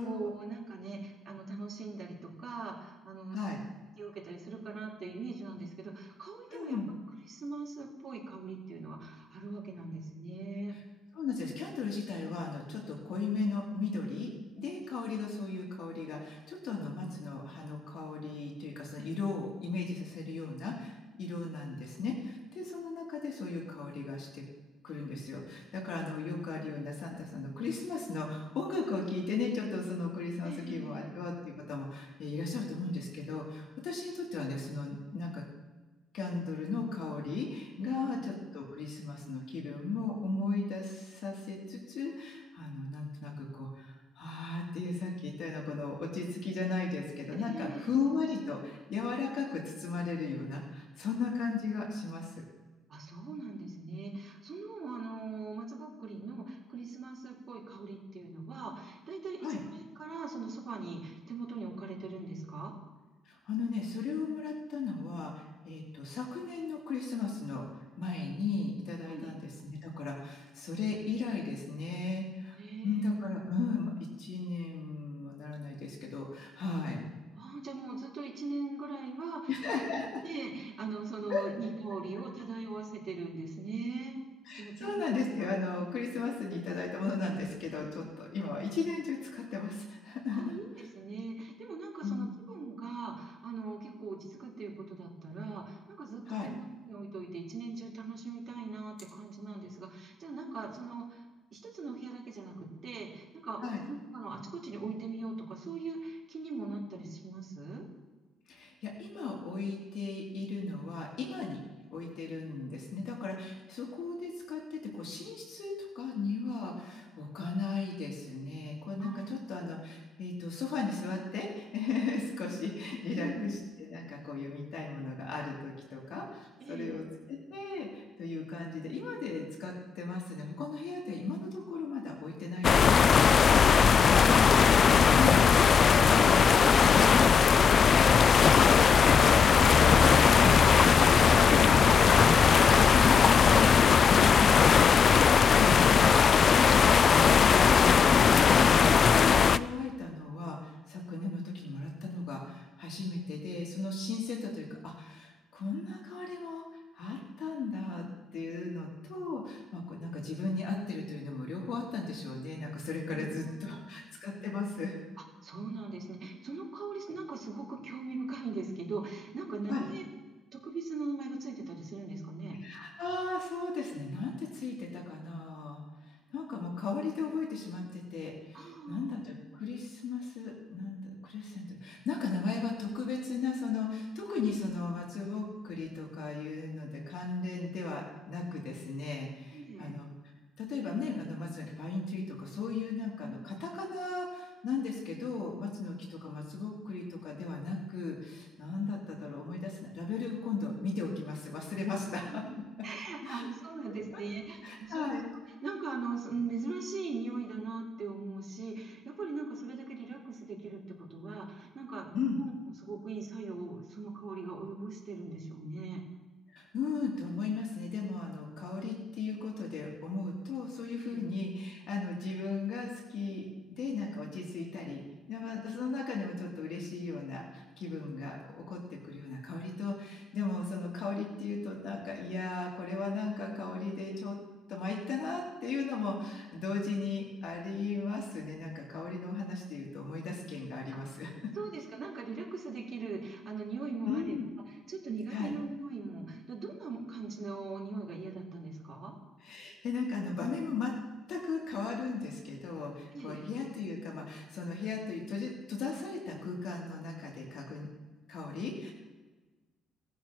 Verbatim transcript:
こう、なんかね、あの、楽しんだりとか、あの、はい。気を受けたりするかなっていうイメージなんですけど、香りでもやっぱうん。クリスマスっぽい香りっていうのはあるわけなんですね。そうなんです。キャンドル自体は、あの、ちょっと濃いめの緑で、香りがそういう香りが、ちょっとあの、松の葉の香りというか、その色をイメージさせるような色なんですね。で、その中でそういう香りがしてくるんですよ。だからあの、よくあるようなサンタさんのクリスマスの音楽を聴いてね、ちょっとそのクリスマス気分を味わうっていう方も、え、いらっしゃると思うんですけど、私にとってはね、そのなんかキャンドルの香りがちょっとクリスマスの気分も思い出させつつ、あの、なんとなくこう、ああっていうさっき言ったようなこの落ち着きじゃないですけど、なんかふんわりと柔らかく包まれるような、そんな感じがします。あ、そうなんですね。その、あの、松ぼっくりのクリスマスっぽい香りっていうのは、だいたいいはい。つぐらいから、その、そばに、手元に置かれてるんですか？あのね、それをもらったのは、えっと、昨年のクリスマスの前にいただいたはい。んですね。だから、それ以来ですね。うん、だへえ。から、うん、ま、いちねんはならないですけど、はい。ああ、じゃ、もうずっといちねんぐらいは、そばで、あの、その、いい香りを漂わせてるんですね。そのキャそうンドルの。なんですよ。あの、クリスマスにいただいたものなんですけど、ちょっと今はいちねん中使ってます。ああ、いいですね。でもなんかその気うん。分が、あの、結構落ち着くっていうことだったら、なんかずっとはい。手元に置いといていちねん中楽しみたいなって感じなんですが、じゃあなんかその、ひとつのお部屋だけじゃなくって、なんかおはい。家の中のあちこちに置いてみようとか、そういう気にもなったりします？いや、今置いているのは、今に置いてるんですね。だからそこで使ってて、こう寝室とかには置かないですね。こうなんかちょっとあの、えっとソファに座って、少しリラックスして、なんかこう読みたいものがある時とか、えそれをつえ。けてという感じで、今で使ってますね。他の部屋で今のところまだ置いてないです。驚いたのは、昨年の時にもらったのが初めてで、その新鮮さというか、あ、こんな香りもあったんだっていうのと、ま、こうなんか自分に合ってるというのも両方あったんでしょうね。なんかそれからずっと使ってます。あ、そうなんですね。その香り、すなんかすごく興味深いんですけど、なんか名はい。前特別な名前がついてたりするんですかね？ああ、そうですね。なんてついてたかな。なんかもう香りで覚えてしまってて、あなんだっあ。たクリスマスなんだ、クレッセント、なんか名前は特別なその、特にその松ぼっくりとかいうので関連ではなくですね、ええ。あの、例えばね、あの松の木、パインツリーとかそういうなんかあのカタカナなんですけど、松の木とか松ぼっくりとかではなく、なんだっただろう、思い出せない。ラベル今度見ておきます。忘れました。あ、そうなんですね。そうはい。すると、なんかあの、その珍しい匂いだなって思うし、やっぱりなんかそれだけリラックスできるってことは、なんかうん。脳にもすごくいい作用を、その香りが及ぼしてるんでしょうね。うん、と思いますね。でもあの香りっていうことで思うと、そういう風にあの自分が好きでなんか落ち着いたり、で、またその中でもちょっと嬉しいような気分が起こってくるような香りと、でもその香りっていうとなんか、いや、これはなんか香りでちょっと参ったなっていうのも同時にありますね。なんか香りの話で言うと思い出す件があります。そうですか、なんかリラックスできるあの匂いもあれば、うん。ちょっと苦はい。手な匂いも、どどんなも感じの匂いが嫌だったんですか？で、なんかあの場面も全く変わるんですけど、こう部ええ。屋というか、ま、その部屋という閉じ閉ざされた空間の中でかぐん香り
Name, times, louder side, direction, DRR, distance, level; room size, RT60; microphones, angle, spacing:
voice 1, 0.0-3.4 4.0-6.8 7.2-10.7 30.4-31.2 37.8-38.2 47.3-48.1 52.9-62.7 69.1-69.3 72.5-73.3 77.3-84.2 84.5-85.2 90.3-107.9 119.0-119.4 123.1-123.5 126.6-127.0 135.9-140.2 148.3-148.8 163.1-164.0 165.4-170.1 170.5-172.6 178.5-179.1 189.5-190.0 202.0-202.6 202.8-212.5 212.8-216.0 221.0-221.3 240.9-241.0 241.5-244.4 244.7-249.1 253.1-253.4, right 3 dB, 45° right, -4 dB, 4.0 m, -41 dB
voice 2, 6.5-6.9 11.1-14.3 14.6-24.4 24.8-35.4 36.1-52.3 59.4-59.6 63.2-67.6 68.0-72.6 72.8-73.9 74.2-77.0 79.5-80.2 81.3-81.4 84.5-90.6 92.0-92.3 96.3-96.5 103.6-103.8 108.5-111.6 111.9-133.2 135.1-135.5 140.9-158.0 158.3-165.0 169.7-169.9 172.6-175.8 176.1-190.1 190.6-202.4 203.2-203.5 204.1-204.2 204.6-205.3 212.1-212.4 216.5-223.5 223.8-225.0 225.3-234.4 234.7-241.5 244.0-244.4 245.3-245.5 249.4-250.9 251.3-257.9 258.3-258.9, left 4 dB, 70° left, -2 dB, 2.9 m, -36 dB
sound 1, 132.6-149.6, left 6 dB, 45° left, 0.4 m, -20 dB
19.5 x 9.3 x 3.0 m, 1.2 s
cardioid pair, 110°, 0 cm